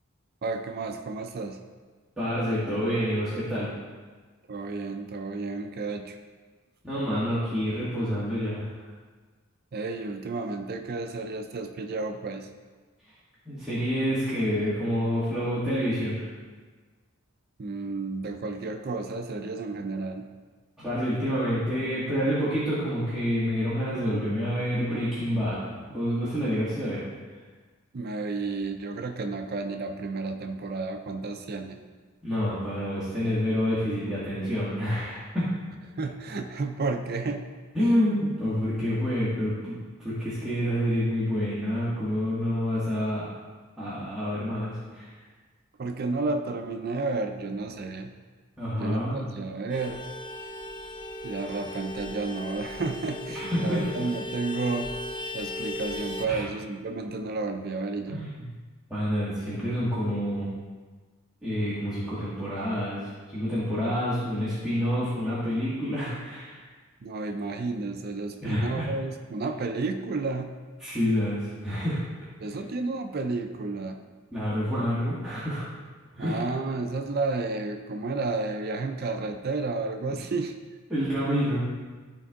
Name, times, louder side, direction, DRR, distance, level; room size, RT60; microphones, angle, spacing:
voice 1, 0.4-1.6 4.5-6.2 9.7-12.5 17.6-20.3 27.9-31.8 36.0-37.5 37.8-37.9 45.8-48.1 48.8-50.0 51.2-54.9 55.3-58.3 67.0-70.5 72.4-74.0 76.2-80.5, right 3 dB, 50° right, 6 dB, 0.5 m, -31 dB
voice 2, 2.2-3.7 6.8-8.7 13.5-16.3 20.8-27.0 32.2-35.5 37.8-43.3 43.8-45.1 48.6-49.2 53.3-53.8 56.2-56.4 58.1-58.4 58.9-60.5 61.4-66.6 68.4-68.9 70.8-72.0 74.3-75.6 76.1-76.4 80.9-81.6, equal, ahead, -12 dB, 1.8 m, -28 dB
Vehicle horn car horn honking, 49.7-56.3, left 1 dB, 25° left, 0.6 m, -37 dB
13.5 x 4.5 x 3.6 m, 1.4 s
head